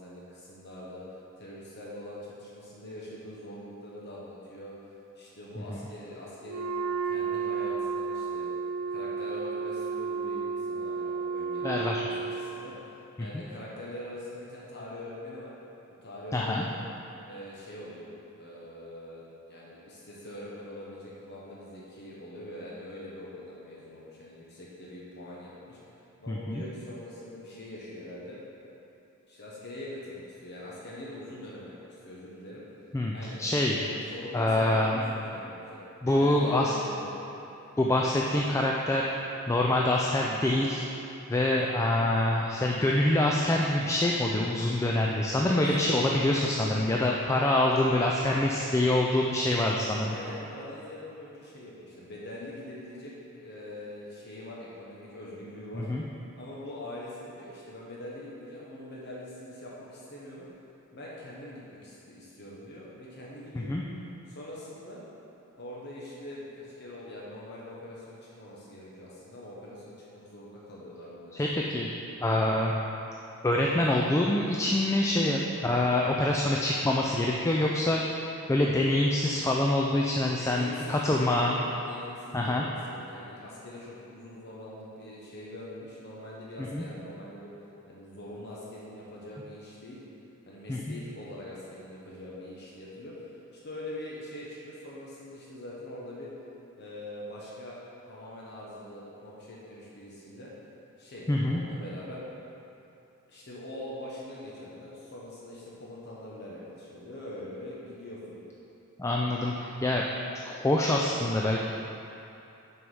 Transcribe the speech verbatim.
kısımlarda teröristlerle olan çatışmasında yaşadığı zorlukları da anlatıyor. İşte bu askerin, askerin kendi hayatının işte karakter arasında bir sana ver var. Yani karakterler arasında bir tane tarih öğretmeni var. Bu tarih Aha. öğretmeni e, şey oluyor. E, yani istese öğretmen olabilecek kıvamda bir zeki oluyor ve yani öyle bir okuldan mezun olmuş. Yani yüksekte bir puan yapmış. Hı Ama hı. bir yıl sonrasında bir şey yaşıyor herhalde. İşte askeriyeye katılmak istiyor. Yani askerliğe de uzun dönem yapmak istiyor, özür dilerim. Hı. Yani Şey, zorunlu askerlik eee, yapması gerekiyor. bu Öyle as yapıyor. bu bahsettiğin karakter normalde asker değil ve eee sen gönüllü asker gibi bir şey mi oluyor uzun dönemli? Sanırım öyle bir şey olabiliyorsun sanırım ya da para aldığın böyle asker mesleği olduğu bir şey vardı sanırım. Aynen para izlemeden önce şey oluyor işte bedelli gidebilecek eee, şeyi var, ekonomik özgürlüğü Hı var. hı. Ama bu ailesine diyor ki işte ben bedelli gitmeyeceğim, bunun bedellisini yapmak istemiyorum. Ben kendim gitmek iste- istiyorum diyor ve kendi Hı gidiyor. hı. Sonrasında orada işte birkaç kere oluyor yani normal bir operasyon çıkmaması gerekiyor aslında ama operasyon çıkmak zorunda kalıyorlar bunlar Şey işte. peki, eee, öğretmen olduğun için mi şey eee, operasyona çıkmaması gerekiyor yoksa böyle deneyimsiz falan olduğu için hani sen katılma. Deneyimsizlikten dolayı, deneyimsizlikten Aha. bahsediyorum. Yani askere çok uzun zamanlık bir şey görmemiş. Normalde bir Hı hı. asker normal bu hani zorunlu askerin yapacağı bir iş değil. Hani Hı hı. mesleki olarak askerin yapacağı bir iş yapıyor. İşte öyle bir şey çıkıyor. Sonrasında işte zaten orada bir e, başka tamamen arızalı, okuma bir şey etmemiş birisiyle şey Hı hı. onunla beraber işte o başlığın geçiyorlar. Sonrasında işte komutanlarıyla alakalı şey oluyor. Öyle öyle gidiyor film. Anladım. Ya hoş aslında belki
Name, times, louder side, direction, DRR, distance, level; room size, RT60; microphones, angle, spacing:
voice 1, 0.0-4.7 5.1-6.7 7.0-8.5 8.9-12.1 12.4-12.9 13.2-15.5 16.0-16.8 17.2-18.1 18.4-19.2 19.5-25.8 26.2-28.4 29.3-32.6 33.1-33.4 33.7-35.8 36.0-37.1 41.5-41.7 45.4-45.9 50.1-55.9 56.3-60.5 60.9-63.8 64.3-65.0 65.6-71.7 80.2-87.5 87.9-90.0 90.4-96.3 96.8-97.8 98.1-100.5 101.0-102.2 103.3-108.4, left 1 dB, 50° left, -6 dB, 1.0 m, -43 dB
Wind instrument woodwind instrument, 6.4-12.6, right 5 dB, 75° right, 0.6 m, -32 dB
voice 2, 11.6-12.0 13.3-13.4 16.3-16.7 26.3-26.6 32.9-33.1 33.4-33.8 34.3-35.0 36.0-36.7 37.8-39.1 39.5-40.8 41.3-50.2 55.7-56.0 63.5-63.8 71.3-71.9 72.2-72.7 73.4-78.2 78.5-81.6 82.3-82.7 86.7-86.8 90.7-91.0 101.3-101.6 109.0-110.1 110.3-111.6, left 1 dB, 15° left, -2 dB, 0.3 m, -25 dB
6.2 x 4.6 x 5.4 m, 2.9 s
head